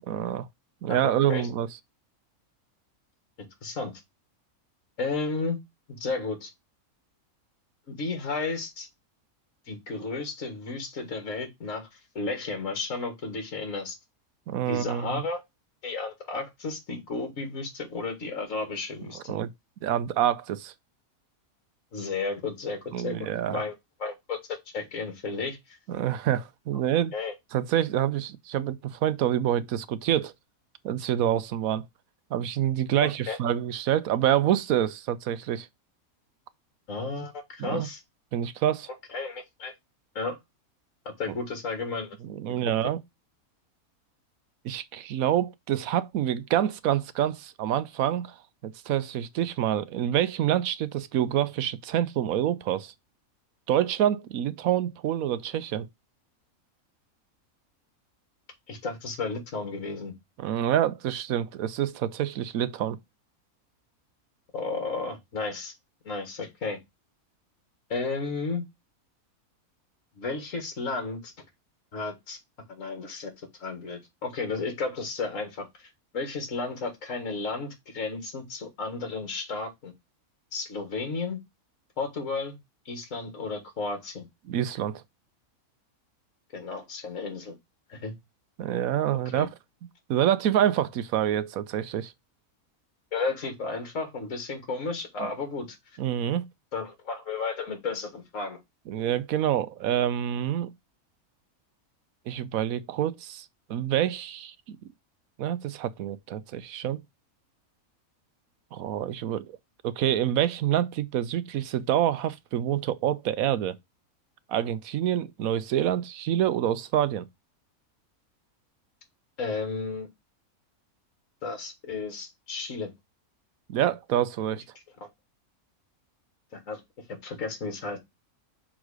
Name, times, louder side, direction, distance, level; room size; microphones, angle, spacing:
voice 1, 0.1-0.5 0.8-1.7 14.5-15.2 19.3-19.5 19.8-20.7 22.9-23.6 25.9-27.1 27.5-30.3 30.8-31.8 32.3-35.7 37.6-37.9 38.3-38.9 42.2-43.0 44.6-48.3 48.6-52.9 53.7-55.9 60.4-63.0 84.5-85.0 88.6-89.5 90.1-92.1 96.0-96.4 98.9-100.7 102.3-104.8 105.4-107.0 108.7-109.4 109.8-113.8 114.5-117.2 123.7-124.6, right 11 dB, 75° right, 1.1 m, -27 dB
voice 2, 0.9-1.5 3.6-3.9 5.0-5.6 5.9-6.5 7.9-8.9 9.7-14.0 14.7-15.4 15.8-19.3 21.9-23.7 24.0-25.8 27.1-27.3 33.0-33.4 36.9-38.0 39.1-39.7 40.2-40.4 41.2-42.2 58.7-60.1 64.5-65.7 66.0-66.8 67.9-68.6 70.2-71.3 71.9-72.4 72.7-73.3 73.6-79.9 80.5-81.4 82.0-82.6 82.9-84.3 86.5-87.6 87.9-88.1 89.3-89.5 93.1-95.8 96.7-98.6 119.4-120.1 121.4-122.9 125.0-125.1 126.5-126.8 127.2-128.0, left 4 dB, 65° left, 2.2 m, -33 dB
6.2 x 3.7 x 4.8 m
omnidirectional pair, 1.5 m